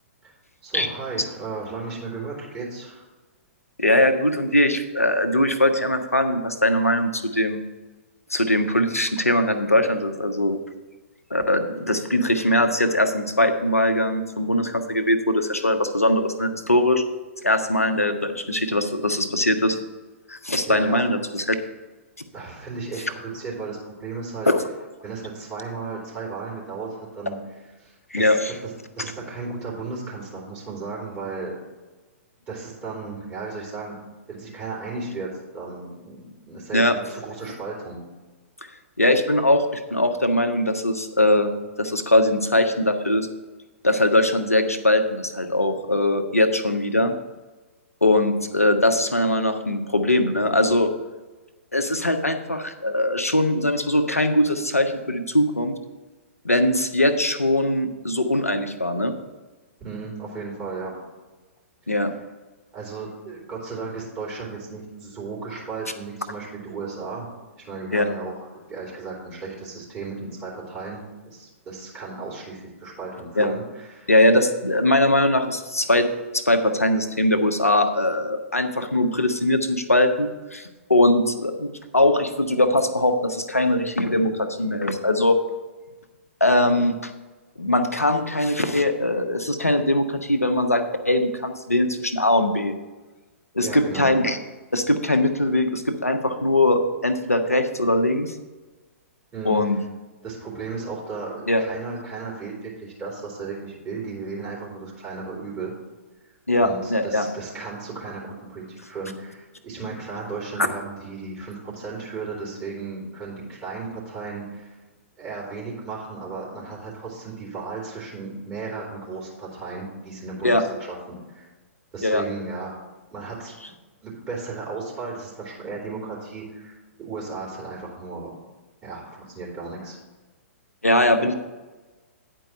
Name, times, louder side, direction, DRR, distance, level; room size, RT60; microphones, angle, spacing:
voice 1, 0.6-3.0 20.7-21.1 22.3-24.5 25.0-27.4 27.8-31.6 32.5-34.0 34.3-38.0 59.8-60.9 61.8-62.2 62.7-67.3 67.6-74.1 93.6-94.1 99.3-99.8 100.2-105.7 106.6-114.8 115.2-121.5 121.9-122.8 123.1-123.5 124.0-128.3 128.8-130.0, right 4 dB, 25° right, -6 dB, 3.1 m, -35 dB
voice 2, 3.8-7.6 8.3-10.6 11.3-17.0 17.4-19.8 20.3-21.6 24.5-24.6 28.1-28.5 36.7-36.9 39.0-41.5 41.8-43.3 43.8-47.1 48.0-50.9 51.7-55.7 56.4-59.1 61.9-62.1 67.9-68.0 73.4-73.5 74.1-76.1 76.3-85.4 86.4-87.1 87.6-92.7 93.5-94.4 94.7-98.3 99.4-99.8 101.5-101.6 106.5-107.3 120.4-120.6 122.0-122.2 130.8-131.3, left 1 dB, 85° left, 7 dB, 0.9 m, -21 dB
10.0 x 4.6 x 6.4 m, 1.2 s
figure-of-eight pair, 115°, 8 cm